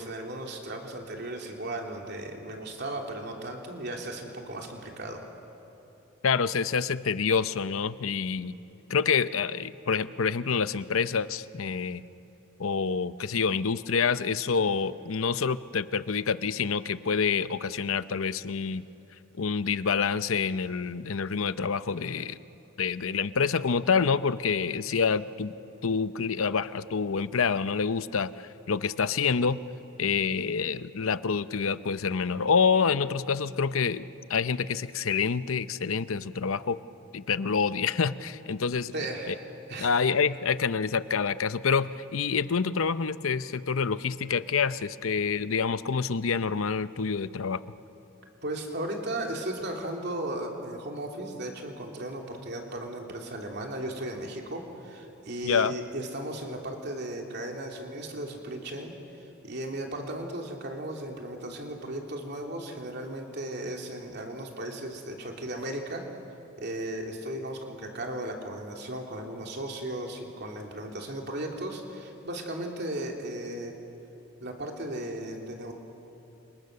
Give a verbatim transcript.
en algunos trabajos anteriores igual, donde me gustaba, pero no tanto, ya se hace un poco más complicado. Claro, se, se hace tedioso, ¿no? Y creo que, eh, por, ej- por ejemplo, en las empresas eh, o, qué sé yo, industrias, eso no solo te perjudica a ti, sino que puede ocasionar tal vez un, un desbalance en el, en el ritmo de trabajo de, de, de la empresa como tal, ¿no? Porque si a tu, tu, cli- ah, va, a tu empleado no le gusta lo que está haciendo, eh, la productividad puede ser menor. O en otros casos creo que hay gente que es excelente, excelente en su trabajo, y- pero lo odia. Entonces, Sí. eh, hay, hay, hay que analizar cada caso. Pero, ¿y eh, tú en tu trabajo en este sector de logística, qué haces? Que, digamos, ¿cómo es un día normal tuyo de trabajo? Pues ahorita estoy trabajando en home office, de hecho encontré una oportunidad para una empresa alemana, yo estoy en México y, Ya. y estamos en la parte de cadena de suministro de supply chain y en mi departamento nos encargamos de implementación de proyectos nuevos, generalmente es en algunos países, de hecho aquí de América. Eh, estoy digamos como que a cargo de la coordinación con algunos socios y con la implementación de proyectos. Básicamente eh, la parte de, de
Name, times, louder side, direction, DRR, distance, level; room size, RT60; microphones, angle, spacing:
voice 1, 0.0-5.2 38.9-39.9 48.4-66.1 66.6-73.8 74.4-75.7, right 1 dB, 50° right, 1 dB, 3.1 m, -36 dB
voice 2, 6.2-8.6 8.9-12.0 12.6-18.8 19.4-22.4 22.8-25.5 25.8-29.6 30.0-36.8 37.1-38.9 39.3-39.4 39.8-47.6 55.4-55.7, left 5 dB, 80° left, 14 dB, 0.7 m, -27 dB
29.5 x 27.0 x 6.7 m, 2.9 s
head